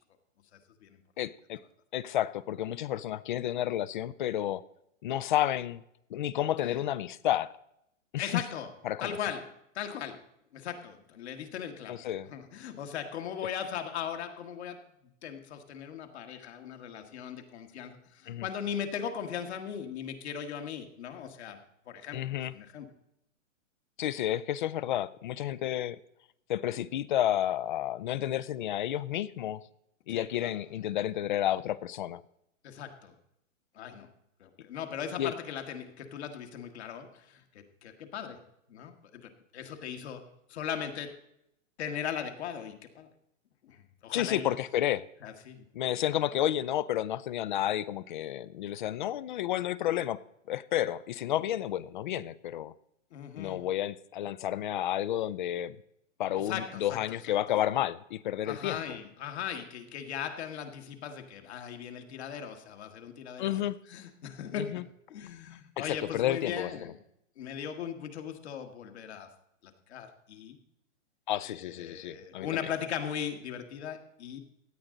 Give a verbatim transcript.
O sea, eso es bien Ex importante, la ex verdad. exacto, porque muchas personas quieren tener una relación, pero no saben ni cómo tener una amistad Exacto, para tal comenzar. cual, tal cual, exacto, le diste en el clavo. Entonces, O sea, ¿cómo voy a sab ahora cómo voy a ten sostener una pareja, una relación de confianza, ujú, cuando ni me tengo confianza a mí, ni me quiero yo a mí, ¿no? O sea, por ejemplo, es ujú. un ejemplo. Sí, sí, es que eso es verdad. Mucha gente se precipita a no entenderse ni a ellos mismos y ya Sí, quieren claro. intentar entender a otra persona. Exacto. Ay, no, creo que no, pero esa Y parte el que la teni que tú la tuviste muy claro, que que qué padre, ¿no? Eh, pe eso te hizo solamente tener al adecuado y qué padre. Sí, Ojalá sí, porque y esperé. así. Me decían como que: "Oye, no, pero no has tenido a nadie", como que yo le decía: "No, no, igual no hay problema, espero. Y si no viene, bueno, no viene, pero Ujú. no voy a ens a lanzarme a algo donde para un Exacto, dos exacto, años que va a exacto. acabar mal y perder el Ajá, tiempo". y ajá, y que que ya te la anticipas de que ah, ahí viene el tiradero, o sea, va a ser un Ujú, tiraderazo. ujú. Oye, Exacto, pues perder el muy tiempo, básicamente. bien. Me dio gun mucho gusto volver a platicar y, Ah, sí, sí, sí, sí, sí, eh, a mí una también. plática muy divertida y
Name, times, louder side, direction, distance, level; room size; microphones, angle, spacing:
voice 1, 1.2-1.6 1.9-4.6 5.0-5.8 6.1-7.5 8.1-8.4 8.8-9.2 11.9-12.3 18.3-18.5 22.1-22.5 24.0-26.0 26.5-29.6 30.1-32.2 35.2-35.3 44.1-45.1 45.7-50.2 50.5-52.7 53.3-55.8 56.2-58.8 63.4-63.8 64.5-64.8 65.8-66.9 71.3-72.5, left 12 dB, 40° left, 0.4 m, -31 dB
voice 2, 8.2-8.7 9.0-10.2 10.5-14.9 15.2-21.6 21.9-22.2 22.5-22.9 30.1-30.5 32.6-33.1 33.8-34.1 34.4-38.4 38.7-41.2 41.8-43.1 43.6-44.5 45.2-45.6 53.1-53.6 56.5-57.2 58.5-63.5 63.9-66.9 67.4-69.3 69.6-70.6 71.5-74.4, left 8 dB, 55° left, 1.8 m, -38 dB
16.5 x 9.8 x 3.9 m
hypercardioid pair, 145°, 38 cm